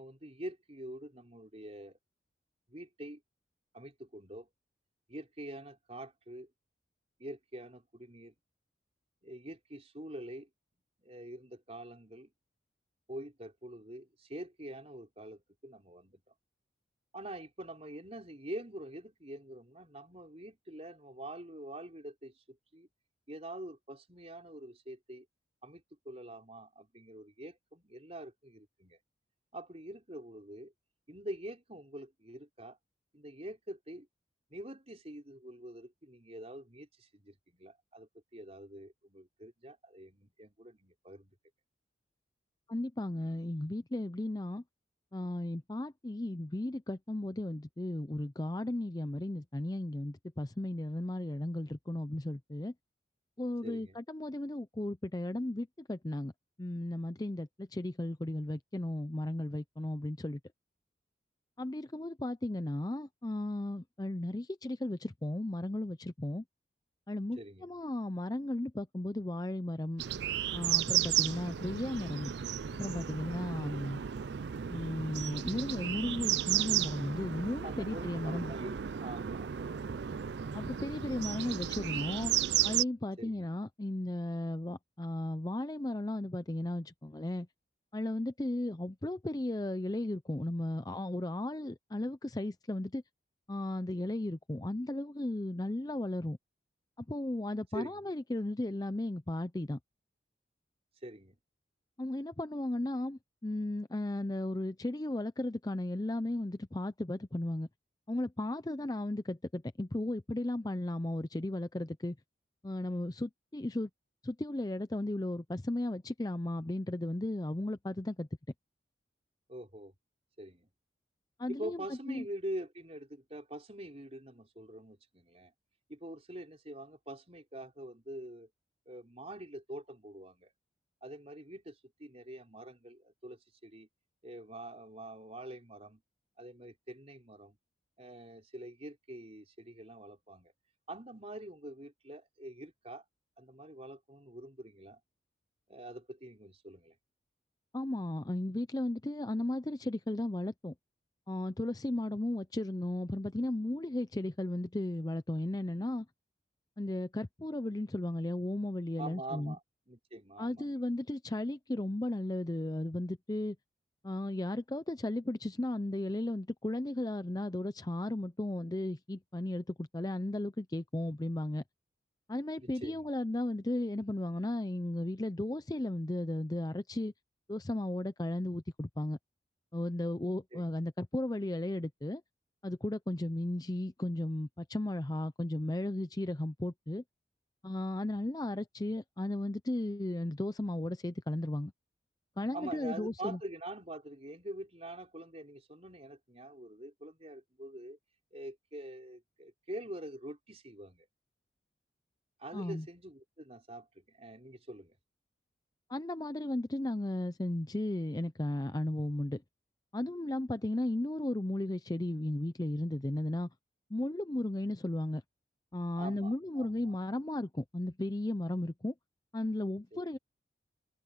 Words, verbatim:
வந்து இயற்கையோடு நம்மளுடைய வீட்டை அமைத்துக் கொண்டோம். இயற்கையான காற்று, இயற்கையான குடிநீர், அ இயற்கை சூழலை அ இருந்த காலங்கள் போய் தற்பொழுது செயற்கையான ஒரு காலத்துக்கு நம்ம வந்துட்டோம். ஆனா, இப்ப நம்ம என்ன செய் ஏங்குறோம்? எதுக்கு ஏங்குறோம்னா, நம்ம வீட்டுல நம்ம வாழ்வு வாழ்விடத்தை சுற்றி ஏதாவது ஒரு பசுமையான ஒரு விஷயத்தை அமைத்துக் கொள்ளலாமா? அப்படிங்கிற ஒரு ஏக்கம் எல்லாருக்கும் இருக்குங்க. அப்படி இருக்கிற பொழுது, இந்த ஏக்கம் உங்களுக்கு இருக்கா? இந்த ஏக்கத்தை நிவர்த்தி செய்து கொள்வதற்கு நீங்க ஏதாவது முயற்சி செஞ்சிருக்கீங்களா? அத பத்தி ஏதாவது உங்களுக்கு தெரிஞ்சா, அத என் என் கூட நீங்க பகிர்ந்துக்கங்க. கண்டிப்பாங்க. எங்க வீட்ல எப்படின்னா, ஆ என் பாட்டி வீடு கட்டும்போதே வந்துட்டு ஒரு கார்டன் ஏரியா மாரி இங்க தனியா இங்க வந்துட்டு பசுமை நிறமா இடங்கள் இருக்கணும் அப்படின்னு சொல்லிட்டு, ஒரு சரிங்க. கட்டும்போதே வந்து ஒரு குறிப்பிட்ட இடம் விட்டு கட்டுனாங்க. ம் இந்த மாதிரி இந்த இடத்துல செடிகள், கொடிகள் வைக்கணும், மரங்கள் வைக்கணும் அப்படின்னு சொல்லிட்டு. அப்படி இருக்கும்போது பார்த்தீங்கன்னா, ஆ நெறைய செடிகள் வச்சிருப்போம், மரங்களும் வச்சிருப்போம். அதுல சரிங்க. முக்கியமா மரங்கள்னு பார்க்கும்போது வாழை மரம், ஆ அப்புறம் பார்த்தீங்கன்னா கொய்யா மரம், அப்புறம் பார்த்தீங்கன்னா ம் முருங்கை முருங்கை முருங்கை மரம் வந்து மூணு ஆமா. பெரிய பெரிய முருங்க மரம் மரம்லாம் இருக்கும். ஆமா. அப்படி பெரிய பெரிய மரங்கள் வச்சிருந்தோம். அதுலயும் சரிங்க. பார்த்தீங்கன்னா, இந்த வா ஆ வாழை மரம்லாம் வந்து பார்த்தீங்கன்னா வச்சுக்கோங்களேன், அதுல வந்துட்டு அவ்ளோ பெரிய இலை இருக்கும். நம்ம ஆ ஒரு ஆள் அளவுக்கு சைஸ்ல வந்துட்டு ஆ அந்த இலை இருக்கும். அந்த அளவுக்கு நல்லா வளரும். அப்போ அத சரிங்க. பராமரிக்கிறது வந்துட்டு எல்லாமே எங்க பாட்டி தான். சரிங்க. அவங்க என்ன பண்ணுவாங்கன்னா, ம் அ அந்த ஒரு செடிய வளர்க்கறதுக்கான எல்லாமே வந்துட்டு பார்த்து, பார்த்து பண்ணுவாங்க. அவங்கள பார்த்து தான் நான் வந்து கத்துக்கிட்டேன். இப்போ ஓ! இப்படிலாம் பண்ணலாமா ஒரு செடி வளர்க்கறதுக்கு? அ நம்ம சுத்தி சு சுத்தி உள்ள இடத்த வந்து இவ்வளோ ஒரு பசுமையா வச்சுக்கலாமா? அப்படின்றது வந்து அவங்கள பார்த்து தான் கத்துக்கிட்டேன். ஓஹோ! சரிங்க. இப்போ அதுலயும் பசுமை பார்த்தீங்கன்னா வீடு அப்படின்னு எடுத்துக்கிட்டா, பசுமை வீடுன்னு நம்ம சொல்றோம்னு வச்சுக்கோங்களேன். இப்போ ஒரு சிலர் என்ன செய்வாங்க, பசுமைக்காக வந்து அ மாடியில தோட்டம் போடுவாங்க. அதே மாரி வீட்ட சுத்தி நெறைய மரங்கள், துளசி செடி, எ வா வா வாழை மரம், அதே மாரி தென்னை மரம், அ சில இயற்கை செடிகள்லாம் வளர்ப்பாங்க. அந்த மாரி உங்க வீட்ல எ இருக்கா? அந்த மாரி வளர்க்கணும்னு விரும்புறீங்களா? அ அத பத்தி நீங்க கொஞ்சம் சொல்லுங்களேன். ஆமா. எங்க வீட்ல வந்துட்டு அந்த மாதிரி செடிகள் தான் வளர்த்தோம். ஆ துளசி மாடமும் வச்சிருந்தோம். அப்புறம் பார்த்தீங்கன்னா, மூலிகை செடிகள் வந்துட்டு வளர்த்தோம். என்னென்னன்னா, அந்த கற்பூரவள்ளின்னு சொல்லுவாங்க இல்லையா? ஓமவல்லி ஆமா, இலைன்னு ஆமா. சொல்லுவாங்க. நிச்சயமா. அது ஆமாங்க. வந்துட்டு சளிக்கு ரொம்ப நல்லது. அது வந்துட்டு ஆ யாருக்காவது சளி பிடிச்சுச்சுன்னா, அந்த இலையில வந்துட்டு குழந்தைகளா இருந்தா அதோட சாறு மட்டும் வந்து ஹீட் பண்ணி எடுத்து குடுத்தாலே அந்த அளவுக்கு கேட்கும் அப்டிம்பாங்க. அது மாரி நிச்சயமா. பெரியவங்களா இருந்தா வந்துட்டு என்ன பண்ணுவாங்கன்னா, எங்க வீட்ல தோசையில வந்து அத வந்து அரைச்சு தோசை மாவோட கலந்து ஊத்தி குடுப்பாங்க. அந்த ஓ சரிங்க. அந்த கற்பூரவள்ளி இலைய எடுத்து, அது கூட கொஞ்சம் இஞ்சி, கொஞ்சம் பச்சை மிளகா, கொஞ்சம் மிளகு, சீரகம் போட்டு, ஆ அத நல்லா அரைச்சு, அத வந்துட்டு அந்த தோசை மாவோட சேர்த்து கலந்துருவாங்க. கலந்துட்டு ஆமாங்க. அது அது தோசையில பார்த்துருக்கேன். நானும் பார்த்துருக்கேன். எங்க வீட்ல நானா குழந்தையா நீங்க சொன்னோனே எனக்கு ஞாபகம் வருது. குழந்தையா இருக்கும்போது, அ கே கே கேழ்வரகு ரொட்டி செய்வாங்க. ஆ. அதுல செஞ்சு குடுத்து நான் சாப்ட்டுருக்கேன். அ நீங்க சொல்லுங்க. அந்த மாதிரி வந்துட்டு நாங்க செஞ்சு எனக்கு அ அனுபவம் உண்டு. அதுவும் இல்லாம பார்த்தீங்கன்னா, இன்னொரு ஒரு மூலிகை செடி எங்க வீட்ல இருந்தது. என்னதுன்னா, முள்ளு முருங்கைன்னு சொல்லுவாங்க. ஆ அந்த ஆமா, முள்ளு முருங்கை ஆமா. மரமா இருக்கும். அந்த பெரிய மரம் இருக்கும். அதுல சரி. ஒவ்வொரு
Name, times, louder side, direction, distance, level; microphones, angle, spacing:
voice 1, 0.0-2.0 2.7-3.2 3.7-4.5 5.1-6.5 7.2-8.3 9.2-10.5 11.0-12.3 13.1-16.2 17.1-22.9 23.3-25.3 25.6-29.0 29.5-30.7 31.1-32.8 33.1-34.1 34.5-41.4 53.6-54.0 67.4-67.7 77.6-79.5 83.2-83.5 97.7-98.1 101.0-101.4 119.5-119.9 120.4-120.7 121.5-125.5 125.9-128.5 128.9-130.5 131.0-133.9 134.2-136.0 136.4-137.6 138.0-140.5 140.9-143.0 143.4-145.0 145.7-147.0 159.0-159.6 159.9-160.8 172.6-173.1 180.5-180.8 192.5-198.0 198.3-201.1 202.4-205.0 216.0-216.9 219.9-220.1, right 1 dB, 35° right, 5.2 m, -45 dB
voice 2, 42.7-44.6 45.1-52.7 53.4-56.3 56.6-60.4 61.6-66.4 67.1-70.0 70.5-72.3 72.7-74.0 74.7-78.5 80.5-82.3 82.6-87.5 87.9-93.0 93.5-96.4 97.0-99.8 102.0-107.7 108.1-112.1 112.6-113.9 114.2-118.3 121.4-121.8 122.1-122.2 147.7-150.7 151.3-156.1 156.8-159.5 160.4-163.6 164.0-171.6 172.3-177.1 177.5-179.2 179.7-182.2 182.6-187.0 187.6-191.7 192.4-193.4 202.5-202.9 205.9-209.4 209.9-213.5 213.9-215.2 215.7-218.9 219.3-220.2, left 1 dB, 20° left, 0.5 m, -35 dB
sound 1, 70.0-82.8, right 10 dB, 65° right, 0.4 m, -33 dB
head